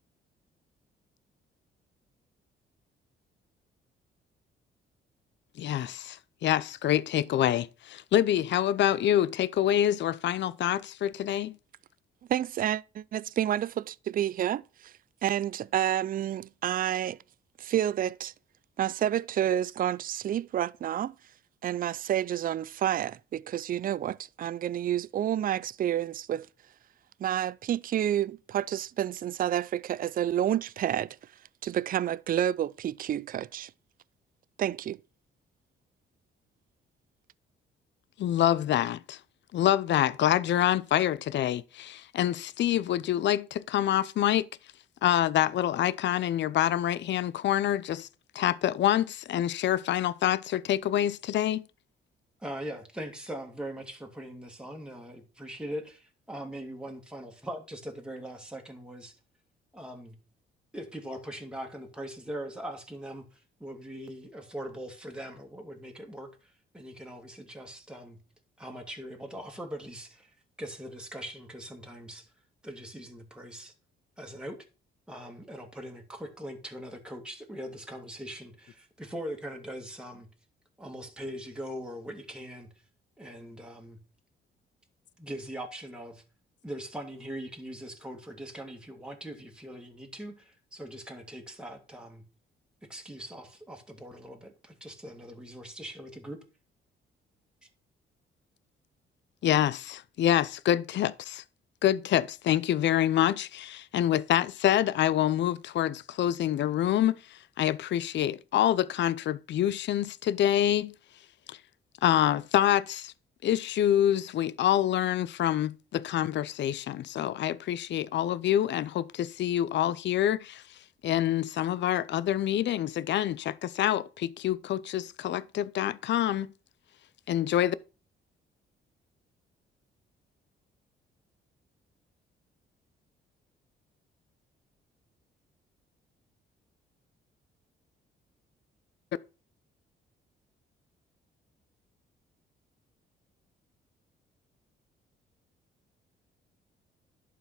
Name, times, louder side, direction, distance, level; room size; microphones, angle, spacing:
voice 1, 5.6-11.6 38.2-39.2 39.5-44.5 45.0-48.1 48.3-51.6 99.4-101.4 101.8-107.2 107.6-110.9 111.5-111.6 112.0-113.1 113.4-120.6 121.0-126.5 127.3-127.7, left 11 dB, 65° left, 0.6 m, -26 dB
voice 2, 12.3-14.9 15.2-17.2 17.6-18.3 18.8-21.1 21.6-26.5 27.2-31.2 31.6-33.7 34.6-35.0, right 11 dB, 45° right, 0.4 m, -29 dB
voice 3, 52.4-59.2 59.7-60.1 60.7-68.2 68.6-70.3 70.6-72.3 72.6-73.7 74.2-74.6 75.1-80.3 80.8-82.7 83.2-84.0 85.2-86.2 86.6-92.2 92.9-96.4, equal, 5° right, 2.3 m, -41 dB
11.0 x 4.8 x 5.9 m
cardioid pair, 90°, 20 cm